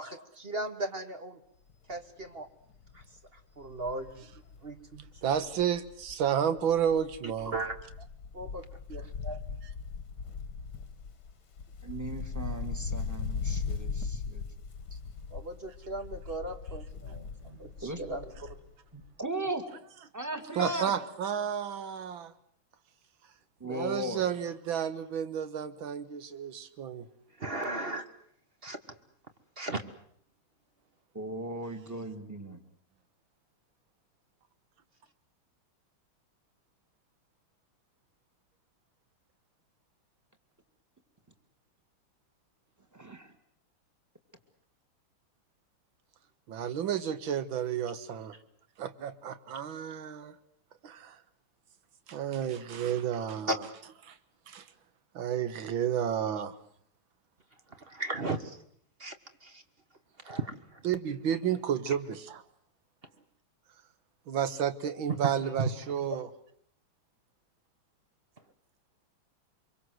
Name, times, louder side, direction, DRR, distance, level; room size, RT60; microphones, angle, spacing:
voice 1, 0.0-1.4 1.9-2.5 2.9-3.0 3.6-4.2 4.6-5.1 7.5-7.8 8.3-9.4 15.3-18.5 27.4-28.0 28.6-28.8 29.6-29.8 53.5-53.6 57.8-58.6 59.0-59.1 59.4-59.6 60.2-60.8 61.9-62.0 65.1-65.3 65.6-65.7 66.1-66.2, right 2 dB, 30° right, 8 dB, 1.3 m, -36 dB
Wind, 1.7-2.0 2.4-2.5 2.7-6.3 6.6-18.7 19.0-19.1, left 5 dB, 50° left, 1.6 m, -39 dB
voice 2, 5.2-7.6 9.6-9.7 20.6-22.3 23.6-27.1 46.5-48.3 48.8-50.4 50.8-51.2 52.1-53.6 54.0-54.2 54.5-54.7 55.1-56.6 60.8-62.4 64.3-66.3, right 9 dB, 70° right, 13 dB, 2.0 m, -31 dB
voice 3, 11.8-14.4 14.9-15.0 17.8-18.0 18.9-19.6 20.1-20.9 23.6-24.2 31.1-32.6 42.9-43.3, right 1 dB, 10° right, 7 dB, 2.1 m, -37 dB
25.0 x 23.0 x 7.8 m, 0.64 s
omnidirectional pair, 2.4 m